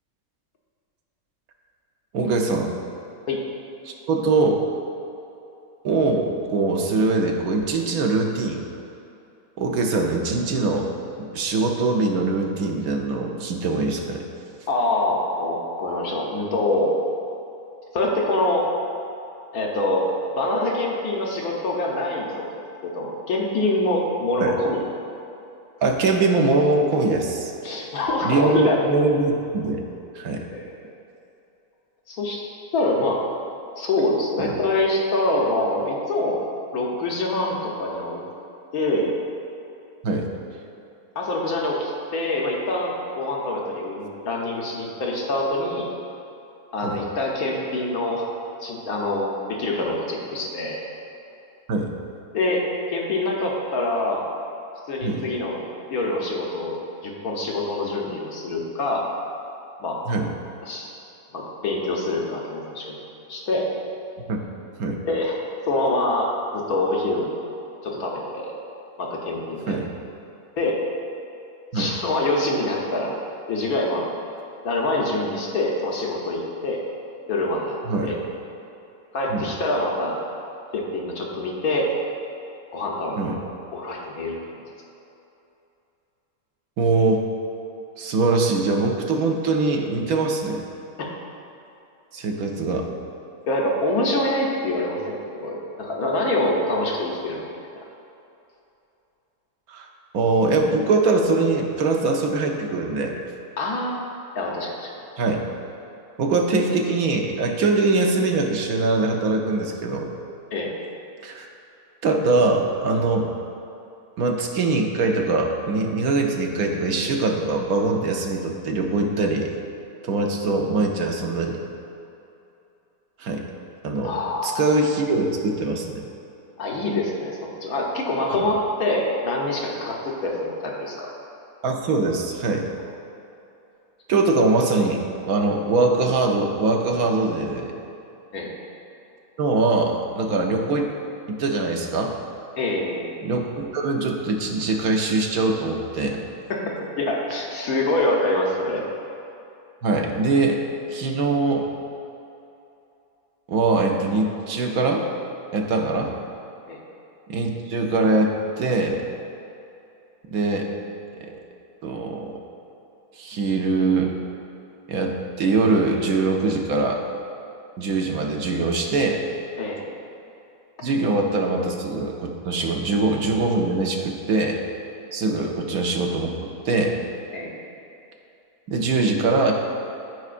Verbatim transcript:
岡井さん、はい。仕事をこうする上で、こう一日のルーティン、岡井さんの一日の仕事日のルーティンみたいなのを聞いてもいいですかね。ああ、わかりました。うんと、それってこの、えっと、バナナ検品の仕事がない状態です。それとも、検品ももろはい。もろ込みで。あ、検品も諸々込みです。もろリモ込みなんですね。ートルーティンで。はい。えーそしたら、まあ、そうですね。はい。退したらば、まあ、いつもろくじはんとかに起きて、はい。朝ろくじはんに起きて、まあ、一旦ご飯食べたり、うんランニングしに行ったりした後に、あの、一旦検品の、しあの、できるかどうかチェックして、はい。で、検品なかったら、普通にはい。次の夜の仕事、自分の仕事の準備をするか、まはい。あ、しなんか勉強するか決めさせてもらして、はい。はい。で、そのままずっとお昼ちょっと食べて、また検品で、はい。で、はい。そのままよじになったら、よじぐらいまあ、なる前に準備して、その仕事行って、夜までやっはい。て、帰ってきたらまた検品のちょっと見て、ご飯食べて、はい。お風呂入って寝るって感じですかね。おー、素晴らしい。じゃあ僕と本当に似てますね。生活が。いや、なんか面白みないって言われませんすごい。なんか、な、何を楽しくて生きてるのみたいな。おー、いや、僕はただそれにプラス遊び入ってくるんで、ああ、いや、まあ確かに確かに。はい。僕は定期的に、あ基本的に休みなく週ななで働くんですけど、ええ、ただ、あの、まあ、月にいっかいとか、に、にかげつにいっかいとか、いっしゅうかんとか、バゴンって休み取って旅行行ったり、友達と毎日遊んだり、はい。あの、使うあ費用を作ってますね。あ、あ、いいですね、そっち。あ、結構まとまって何日間かガツッと休むタイプですか？あ、そうです。はい。今日とかもまさに、あの、ワークハード、ワークハードデーで、ええ、今日は、だから旅行行ったじゃないですか。ええ、旅行行った分ちょっと一日で回収しちゃおうと思って、いや、すごいわかります、それ。はい。で、昨日は、えっと、日中からやったから、ええ、日中からやって、で、えっと、昼やって、夜じゅうろくじからじゅうじまで授業して、ええ、授業終わったらまたすぐこっちの仕事、じゅうご、じゅうごふんで飯食って、すぐこっちの仕事戻って、ええ、で、じゅうじから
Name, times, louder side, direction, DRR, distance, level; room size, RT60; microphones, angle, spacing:
voice 1, 2.1-2.7 3.8-4.6 5.8-8.6 9.6-10.9 11.2-14.2 24.4-24.5 25.8-27.5 28.2-29.8 30.1-30.5 34.4-34.6 40.0-40.3 46.8-47.0 51.7-51.9 55.0-55.3 60.1-60.3 64.3-64.4 64.8-65.0 69.7-69.9 71.7-72.0 77.9-78.2 79.3-79.5 83.2-83.4 86.8-87.2 88.0-90.6 92.1-92.9 99.7-99.9 100.1-103.2 105.2-105.4 106.2-110.1 111.2-111.5 112.0-113.3 114.2-119.5 120.0-121.6 123.2-123.4 123.8-126.0 131.6-132.7 134.1-137.7 139.4-140.9 141.3-142.2 143.2-146.2 149.8-150.6 150.9-151.7 153.5-155.0 155.5-156.1 157.3-159.0 160.3-160.7 161.2-161.3 161.8-162.3 163.2-164.1 164.9-167.0 167.8-169.2 170.8-174.6 175.1-176.9 178.7-179.5, right 3 dB, 75° right, 2 dB, 1.2 m, -22 dB
voice 2, 14.7-16.9 17.9-18.7 19.5-20.1 20.4-22.5 22.8-24.8 27.6-28.8 30.5-30.7 32.1-32.4 32.7-33.2 33.8-36.4 36.7-38.2 38.7-39.1 41.2-45.9 46.7-48.3 48.6-50.8 52.3-52.7 52.9-54.3 54.9-55.6 55.9-56.8 57.0-59.1 59.8-60.0 60.6-60.9 61.3-63.0 63.3-63.7 65.0-65.4 65.7-67.4 67.8-68.5 69.0-69.8 70.6-70.8 71.7-73.2 73.5-74.1 74.6-76.8 77.3-78.2 79.1-80.2 80.7-81.9 82.7-83.4 83.7-84.4 93.5-97.4 103.6-104.0 104.3-104.9 110.5-110.7 124.0-124.7 126.6-131.1 138.3-138.5 142.5-143.1 146.5-148.8 156.7-156.8 169.6-169.8 175.3-175.5 177.3-177.5, left 2 dB, 75° left, -2 dB, 1.3 m, -25 dB
13.5 x 4.6 x 2.5 m, 2.8 s
omnidirectional pair, 1.6 m